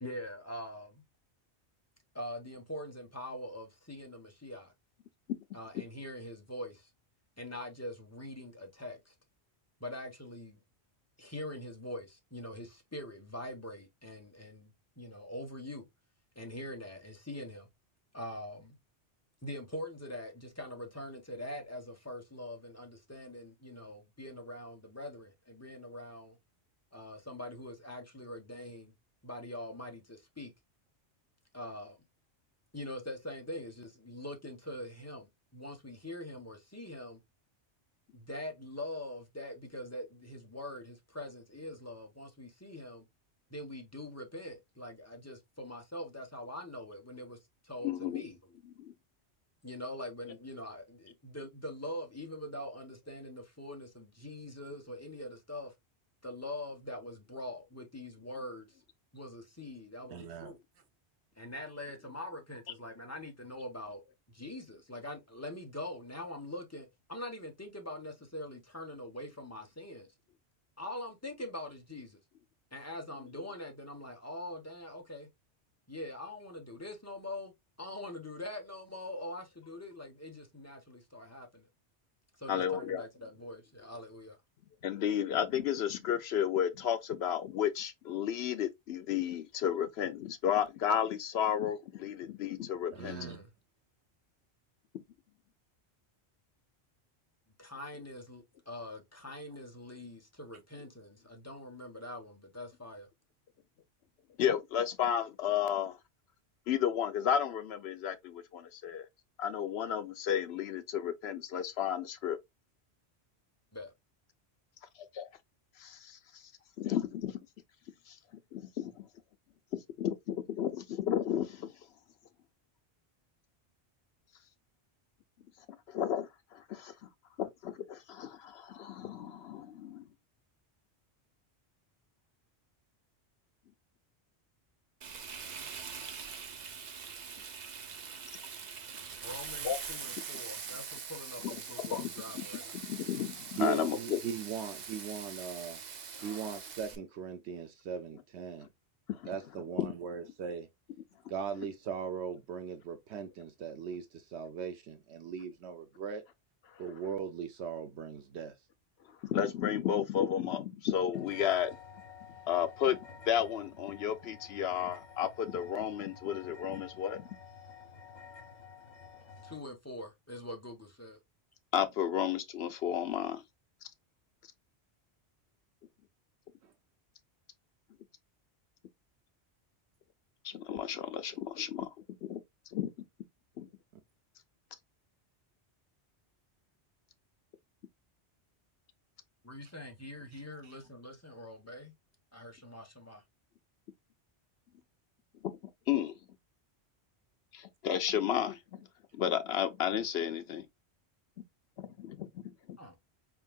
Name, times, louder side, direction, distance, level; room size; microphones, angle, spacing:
voice 1, 0.0-1.0 2.1-4.7 5.5-6.9 7.4-9.1 9.8-10.6 11.2-15.9 16.3-17.7 18.1-18.8 19.4-26.4 26.9-28.9 29.2-30.5 31.5-32.0 32.7-37.2 38.1-43.0 43.5-48.4 49.6-55.7 56.2-58.8 59.1-60.6 61.4-64.0 64.3-70.1 70.8-72.2 72.7-75.3 75.9-77.5 77.8-81.7 82.4-84.4 92.9-93.5 97.6-103.1 113.7-113.9 139.2-142.7 169.4-171.2 189.4-191.9 192.3-193.2 202.8-203.0, left 1 dB, 15° left, 1.0 m, -43 dB
voice 2, 47.8-48.2 48.8-48.9 82.5-83.0 84.8-93.2 104.4-106.0 106.7-109.1 109.4-112.4 115.1-115.3 115.8-116.2 116.8-117.3 118.1-118.2 118.5-119.1 119.7-121.7 125.9-126.9 127.4-130.1 139.6-139.8 141.4-141.6 141.9-142.1 142.3-144.2 146.2-146.4 149.1-149.3 149.8-149.9 159.2-161.8 162.5-163.0 163.3-167.3 171.7-173.4 180.4-181.9 182.2-182.4 182.7-182.9 183.6-183.7 195.4-195.5 195.9-196.1 197.5-198.9 199.1-200.7 201.8-202.4 202.7-202.8, left 9 dB, 70° left, 0.9 m, -32 dB
voice 3, 60.1-60.5 92.9-93.4 142.4-142.6 143.6-145.8 146.2-148.7 149.2-150.7 151.3-156.2 156.8-158.5 176.6-176.7 190.3-190.8, right 7 dB, 75° right, 0.9 m, -39 dB
Frying (food), 135.0-147.0, right 6 dB, 50° right, 0.6 m, -43 dB
sound 1, 161.1-169.6, left 6 dB, 90° left, 1.3 m, -51 dB
4.4 x 3.6 x 2.2 m
omnidirectional pair, 1.1 m